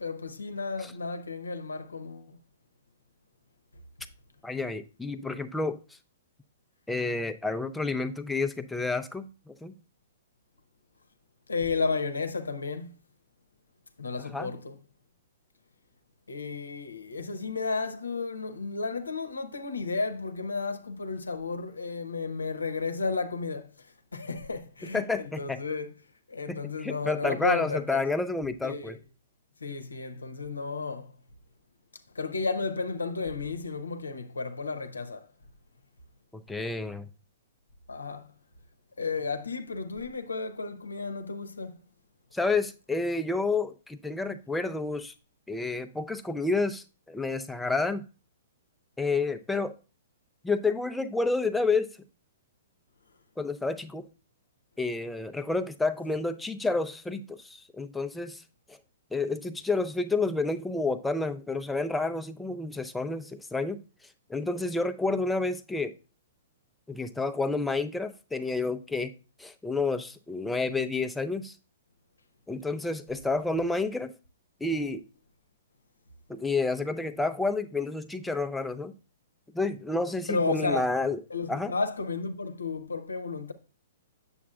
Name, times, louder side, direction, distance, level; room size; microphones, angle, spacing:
voice 1, 0.0-2.4 11.5-13.0 14.0-14.8 16.3-25.9 26.3-28.1 28.6-29.0 29.6-31.1 32.1-35.3 37.9-38.3 39.0-41.8 80.3-80.9 81.3-83.5, left 4 dB, 80° left, 0.8 m, -33 dB
voice 2, 4.4-5.8 6.9-9.7 14.3-14.5 24.9-25.6 26.5-29.0 36.3-37.1 42.3-45.1 45.5-48.0 49.0-49.7 50.4-51.9 53.4-54.1 54.8-58.4 58.7-58.8 59.1-63.8 64.3-65.9 66.9-69.1 69.4-71.6 72.5-74.1 74.6-75.0 76.3-78.9 79.5-81.2 81.5-81.7, left 3 dB, 5° left, 0.5 m, -30 dB
8.3 x 7.0 x 2.4 m
figure-of-eight pair, 115°, 0 cm